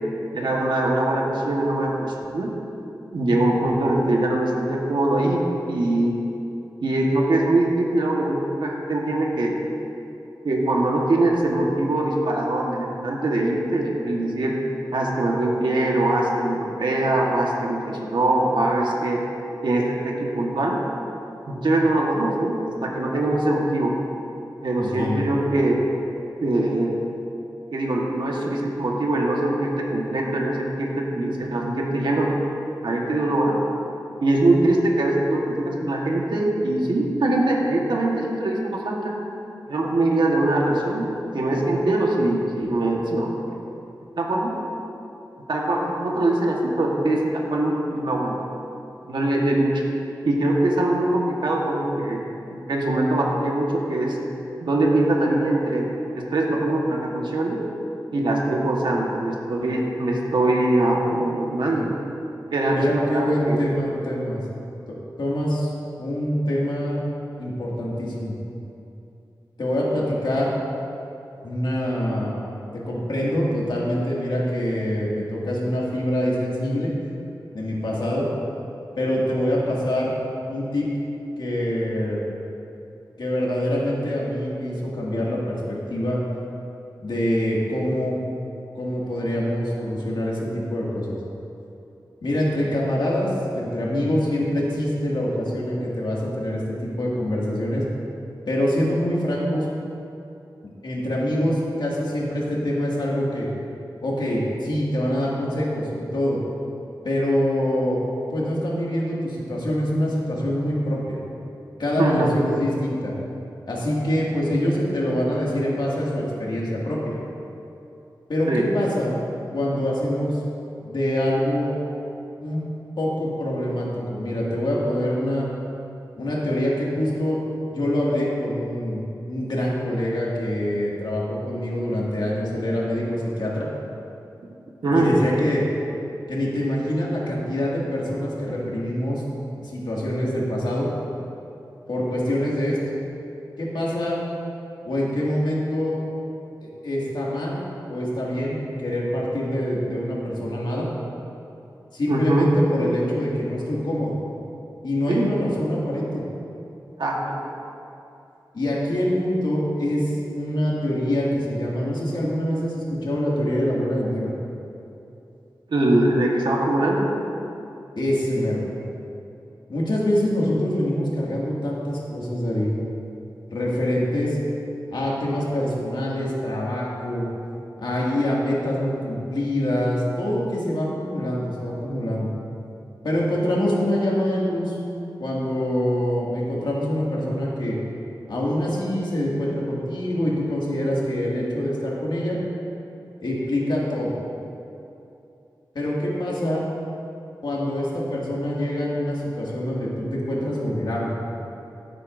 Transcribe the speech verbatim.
Era una, una buena posición de nueva exposición. Llegó un punto en el que ya no me sentía cómodo ahí y, y creo que es muy difícil, ¿no? Muy poca gente entiende que, que cuando no tienes el motivo disparador, el detonante de irte, el, el decir, ah, es que me fue infiel, o ah, es que me golpea, o ah, es que me traicionó, o ah, es que tiene este defecto puntual, muchas veces no lo vemos, ¿no? Hasta que no tenemos ese motivo. Pero siento yo que, eh, que digo, no es suficiente motivo el no sentirte completo, el no sentirte feliz, el no sentirte lleno a irte de un lugar. Y es muy triste que a veces tú platicas con la gente y sí, la gente directamente sí te lo dice en voz alta. Yo no me iría de una relación si me es infiel o si, si me si no me infiel. ¿De acuerdo? Tal cual, no te lo dicen así, pero tú dices tal cual no lo aguanto. No le de mucho. Y creo que es algo muy complicado porque en su momento batallé mucho, que es dónde pintas la línea entre estrés profundo por la canción y las que, o sea, me estoy, me estoy uh, conformando. Era Ya entiendo el tema, temas. To- Tomas un tema importantísimo. Te voy a platicar una... Te comprendo totalmente. Mira que me tocas una fibra ahí sensible de mi pasado, pero te voy a pasar un tip que, que verdaderamente a mí me hizo cambiar la perspectiva de cómo, cómo podríamos solucionar ese tipo de cosas. Mira, entre camaradas, entre amigos, siempre existe la ocasión en que te vas a tener este tipo de conversaciones, pero siendo muy francos, entre amigos casi siempre este tema es algo que, ok, sí, te van a dar consejos y todo, pero pues no están viviendo tu situación, es una situación muy propia. Cada relación es distinta. Así que pues ellos te lo van a decir en base a su experiencia propia. Pero ¿qué sí, pasa cuando hacemos de algo un poco problemático? Mira, te voy a poner una, una teoría que justo yo lo hablé con un, un gran colega que trabajó conmigo durante años, él era médico psiquiatra, y decía que, que ni te imaginas la cantidad de personas que reprimimos situaciones del pasado por cuestiones de esto. ¿Qué pasa o en qué momento está mal o está bien querer partir de, de una persona amada? Simplemente por el hecho de que no estoy cómodo y no hay una razón aparente. Y aquí el punto es una teoría que se llama, no sé si alguna vez has escuchado la teoría de la bola de nieve. ¿de que estaba acumulando? Ese mero. Muchas veces nosotros venimos cargando tantas cosas, David, referentes a temas personales, trabajo, ahí a metas no cumplidas, todo que se va acumulando, se va acumulando. Pero encontramos una llama de luz cuando encontramos una persona que aún así se encuentra contigo y tú consideras que el hecho de estar con ella implica todo. Pero ¿qué pasa cuando esta persona llega en una situación donde tú te encuentras vulnerable?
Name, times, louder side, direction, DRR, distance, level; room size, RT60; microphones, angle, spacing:
voice 1, 0.3-2.5 3.1-6.2 6.8-9.5 10.4-14.6 14.9-19.2 19.6-20.8 21.5-24.0 24.6-25.8 26.4-26.9 27.7-32.3 32.8-33.6 34.2-39.2 39.7-43.3 44.2-44.5 45.5-48.3 49.1-49.9 50.2-52.2 52.5-54.2 54.6-55.9 56.1-57.6 58.1-61.9 62.5-63.6 112.0-112.3 118.5-118.7 134.8-135.1 152.1-152.5 155.1-155.3 157.0-157.4 165.7-167.1, right 1 dB, 80° right, -1 dB, 1.3 m, -22 dB
voice 2, 24.8-25.2 61.0-61.8 62.7-64.4 64.9-65.7 66.0-67.0 67.4-68.3 69.6-70.5 71.4-72.4 72.9-76.9 77.5-78.3 79.0-80.1 80.5-80.9 81.4-82.2 83.2-86.2 87.0-88.2 88.7-91.2 92.2-97.8 98.5-99.7 100.8-103.5 104.0-106.4 107.0-108.0 108.3-111.2 111.8-113.1 113.7-117.2 118.3-119.2 119.5-120.4 120.8-121.7 122.4-122.6 123.0-125.5 126.2-127.4 127.7-133.7 134.9-135.6 136.3-139.2 139.6-140.9 141.9-142.8 143.6-144.2 144.8-146.0 146.6-147.6 147.9-150.9 151.9-154.1 154.8-156.2 158.5-164.3 168.0-168.6 169.7-172.8 173.5-174.4 174.9-177.3 177.8-182.3 183.0-184.8 185.2-187.8 188.3-192.4 193.2-194.1 195.7-196.6 197.4-201.1, equal, 75° left, -5 dB, 2.1 m, -25 dB
16.0 x 8.2 x 2.6 m, 2.8 s
wide cardioid pair, 65°, 8 cm